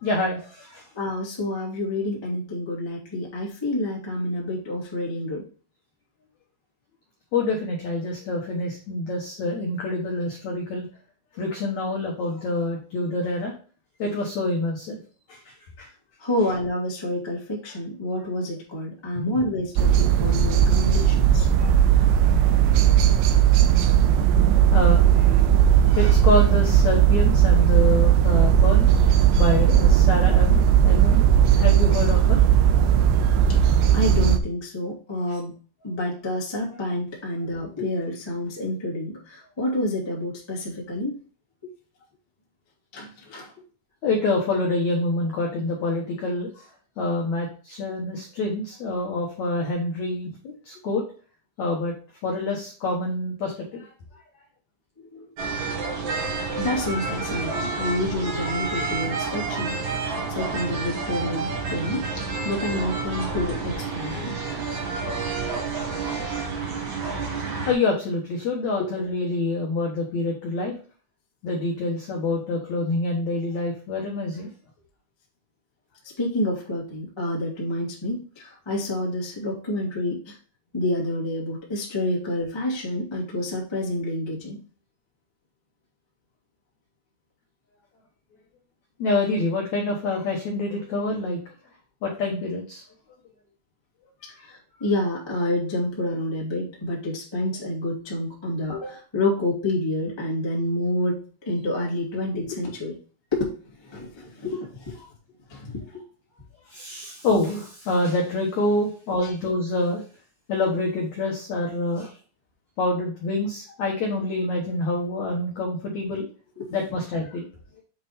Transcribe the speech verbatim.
Yeah, hi. Uh, so have you reading anything good lately? I feel like I'm in a bit of reading rut. Oh, definitely. I just uh, finished this uh, incredible historical fiction novel about the Tudor era. It was so immersive. Oh, I love historical fiction. What was it called? I'm always looking for new recommendations. Uh, it's called The Serpians and the uh, Pearl by Sarah M. Edmund. Have you heard of her? I don't think so. Uh, but the serpent and the bear sounds intriguing. What was it about specifically? It uh, followed a young woman caught in the political uh, machinations uh, of uh, Henry's court, uh, but for a less common perspective. That sounds fascinating. I usually gravitate towards fiction set in the Victorian time, but I'm open to exploring. Uh, you absolutely should. The author really uh, brought the period to life. The details about uh, clothing and daily life were amazing. Speaking of clothing, uh, that reminds me, I saw this documentary the other day about historical fashion. It was surprisingly engaging. Now, really, what kind of uh, fashion did it cover? Like, what time periods? Yeah, uh, it jumped around a bit, but it spends a good chunk on the Rococo period and then moved into early twentieth century. Oh, uh, that Rico, all those uh, elaborated dresses are uh, powdered wings. I can only imagine how uncomfortable that must have been.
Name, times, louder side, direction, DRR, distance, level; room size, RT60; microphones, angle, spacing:
voice 1, 0.0-0.8 7.3-10.9 11.3-13.5 14.0-15.0 15.3-15.9 19.1-19.4 21.6-22.1 22.5-22.6 23.0-23.1 24.7-25.5 25.9-28.9 29.3-31.2 31.5-32.4 35.3-35.4 44.0-46.7 47.0-51.0 51.6-51.9 52.2-53.9 67.7-70.7 71.4-74.5 89.0-91.4 92.0-92.8 94.4-94.5 106.7-110.0 110.5-112.1 112.8-116.3 116.7-117.5, left 2 dB, 75° left, -1 dB, 1.7 m, -26 dB
voice 2, 0.9-5.4 16.2-21.5 33.5-35.5 35.8-41.2 41.6-41.7 42.9-43.5 55.1-55.3 56.6-59.8 60.3-64.3 68.8-68.9 70.6-70.7 76.2-80.3 80.7-84.6 94.4-101.2 101.4-103.0 103.3-103.5 103.8-105.0 105.5-106.0 109.2-109.3 116.5-116.7, left 1 dB, 20° left, -3 dB, 0.7 m, -28 dB
sound 1, 19.8-34.4, right 9 dB, 85° right, 2.8 m, -17 dB
sound 2, 55.4-67.7, right 4 dB, 50° right, 2.6 m, -29 dB
7.5 x 3.6 x 4.2 m, 0.38 s
omnidirectional pair, 5.1 m